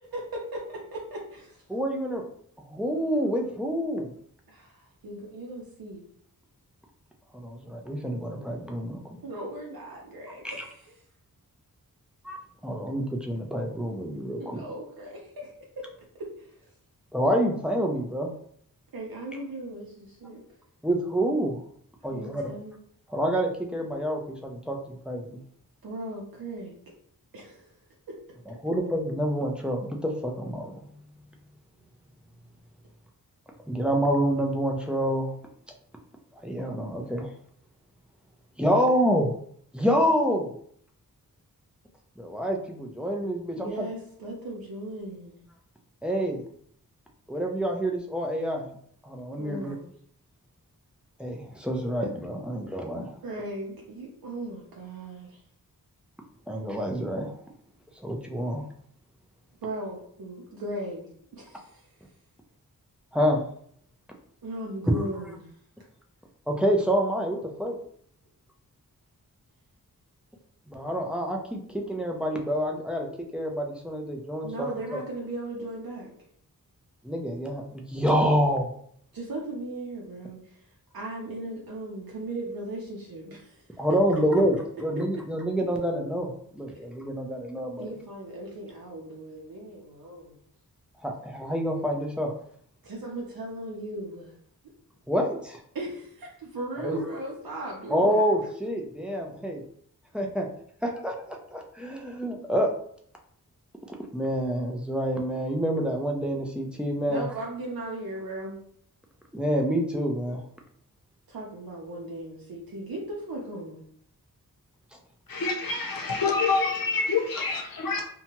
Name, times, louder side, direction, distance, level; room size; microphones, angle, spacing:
voice 1, 0.1-1.6 4.5-6.0 9.2-10.9 14.4-15.8 16.4-16.5 18.9-20.4 22.1-22.8 25.8-26.7 27.3-27.7 43.5-45.4 49.4-49.8 53.2-55.4 59.6-61.1 61.3-61.9 64.4-65.4 74.4-76.1 79.1-80.7 80.9-84.0 87.8-90.4 92.8-94.3 95.7-98.3 107.1-108.6 111.3-113.8, right 1 dB, 75° right, 0.7 m, -37 dB
voice 2, 1.7-2.2 2.7-4.1 7.3-9.0 12.2-12.4 12.6-14.6 17.1-18.3 20.8-21.6 22.0-22.5 23.1-25.4 28.6-30.9 33.7-35.3 36.4-37.3 38.6-39.3 39.7-40.5 42.2-43.9 46.0-46.4 47.3-48.8 49.0-49.8 51.2-53.1 56.5-57.3 58.0-58.6 63.1-63.4 64.9-65.0 66.5-67.8 70.7-73.1 73.3-74.7 77.0-78.7 83.8-84.5 84.8-87.9 91.0-92.3 95.1-95.6 96.8-97.0 97.9-99.6 100.1-100.5 100.8-102.7 104.1-107.3 109.3-110.4, equal, 5° right, 0.4 m, -27 dB
voice 3, 115.3-118.0, left 4 dB, 75° left, 0.7 m, -26 dB
2.8 x 2.2 x 2.8 m
wide cardioid pair, 115°, 36 cm